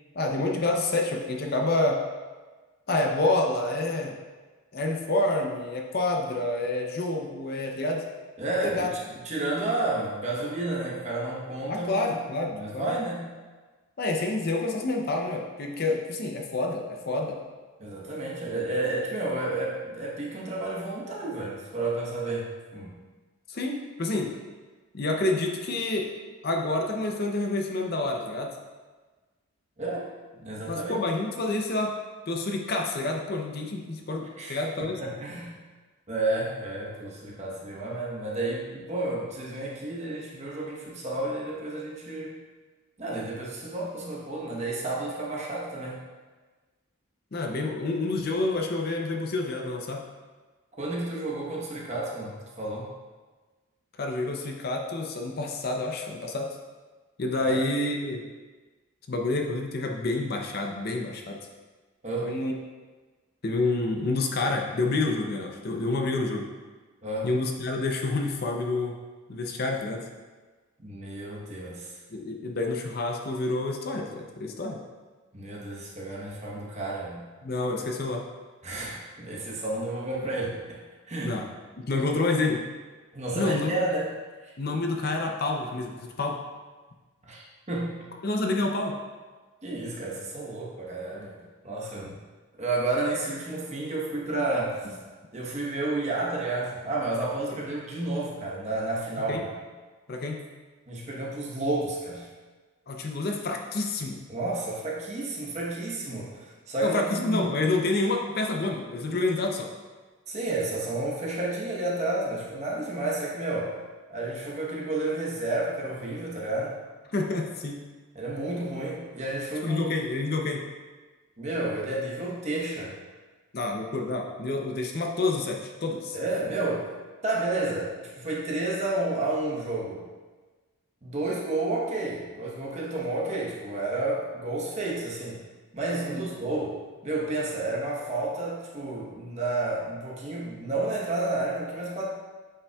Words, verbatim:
Ah, tem muito de gasto sete, porque a gente acaba. Ah, é bola, é. É uniforme, é quadra, é jogo, é, tá ligado? É É, gasto. ti- tirando a gasolina, né? Que o cara não conta, Ah, claro, claro, mas vai, claro. né? Ah, é sem dizer o processo mental, né? Porque, porque, assim, é foda, é foda. Exatamente. É, é, é que, meu, é, é, é pique um trabalho voluntário, velho. Se for pra saber. Tipo, Sim, tipo assim. E eu acredito que agora tá começando a ter um reconhecimento da hora, tá ligado? é, Mas, pô, exatamente. imagina tu fazer isso, sei lá, pelo suricato, tá ligado? Pô, ninguém que se pode, tá ligado? Talvez. É, é, pelo sindicato seria uma merda. Mas daí, pô, vocês vêm aqui, daí a gente vê o jogo de futsal e daí depois a gente. Não, daí depois vocês voltam pro São Paulo, mas daí sábado fica mais chato também. Não, é bem. Um, um dos jogos eu acho que eu vou ver Missão Impossível, tá ligado? Pra lançar. Quando que tu jogou contra o Suricatos, mano? Que tu falou? Cara, eu joguei com os suricatos ano passado, eu acho, ano passado. E Ah, daí. Esse bagulho aí, inclusive, fica bem baixado, bem baixado. Teve ah, um, teve um, um dos caras, deu briga no jogo, eu acho. Deu, deu uma briga no jogo. E um ah. dos caras deixou o uniforme no, no vestiário, tá ligado? Meu Deus. E, e- e daí no churrasco virou história, tá ligado? Virou história. Meu Deus, vocês pegaram o uniforme do cara, mano. Não, ele esqueceu lá. Daí vocês só não devolveram pra ele. Não, não encontrou mais ele. Não Não, sabia quem no- era, né? o nome do cara era Paulo, mesmo, Paulo. Eu não sabia quem é o Paulo. Que isso, cara, vocês são loucos, pra caralho. Nossa, eu, agora nesse último fim que eu fui pra. Eu fui ver o I A, tá ligado? Ah, mas a Raposa perdeu de novo, cara, na, na Pra final. quem? Pra quem? A gente perdeu pros Lobos, cara. Ah, o time do Blues é fraquíssimo. Nossa, fraquíssimo, fraquíssimo. Só Não, que, fraquíssimo não, ele não tem nenhuma peça boa, eles são organizados só. sim, é, só são fechadinhos ali atrás, mas tipo, nada demais. Só que, meu, a gente foi com aquele goleiro reserva, que era horrível, tá ligado? Sim. Era muito ruim. E a gente foi Tipo, nível quem? com. Ele nível quem? Meu, ele é nível Teixa. Não, loucura, não. Eu, eu deixo tomar todas as sete, todas. É, meu, tá, beleza. Tipo, foi três a um a um o jogo. Dois gols, ok. Dois gols que ele tomou, ok. Tipo, era gols feitos, assim. Mas um dos gols, meu, pensa, era uma falta, tipo, na, um pouquinho, não na entrada da área, um pouquinho mais pra.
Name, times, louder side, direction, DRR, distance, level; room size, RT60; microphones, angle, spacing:
voice 1, 0.1-2.1 2.9-4.2 4.7-8.0 8.6-8.9 11.7-12.9 14.0-17.4 23.5-24.3 24.9-26.1 26.4-28.5 30.7-32.0 32.3-35.0 47.3-50.0 54.0-56.6 57.2-58.2 59.1-61.4 62.2-62.6 63.4-66.5 67.2-68.9 69.3-70.1 72.1-74.8 77.4-78.2 81.2-81.5 81.8-82.6 83.4-83.8 84.6-86.4 88.2-89.0 99.3-99.4 100.1-100.4 102.9-104.2 106.8-109.7 117.1-117.8 119.6-120.6 123.5-126.2 136.1-136.2, left 2 dB, 45° left, 2 dB, 0.5 m, -28 dB
voice 2, 8.4-12.1 12.6-13.3 17.8-22.9 29.8-30.1 30.4-30.9 34.4-35.5 36.1-42.3 43.0-46.0 50.8-52.9 57.4-57.6 62.0-62.3 67.0-67.3 70.8-72.0 75.3-77.3 78.6-80.8 81.1-81.4 83.1-84.1 84.4-84.5 87.2-88.1 89.6-92.1 92.6-95.0 95.3-99.5 100.9-102.3 104.3-107.5 110.3-113.7 114.1-116.7 118.1-119.9 121.4-122.9 126.1-126.8 127.2-130.0 131.0-135.4 135.7-142.1, right 2 dB, 30° right, -4 dB, 1.0 m, -31 dB
8.5 x 5.4 x 2.3 m, 1.3 s
head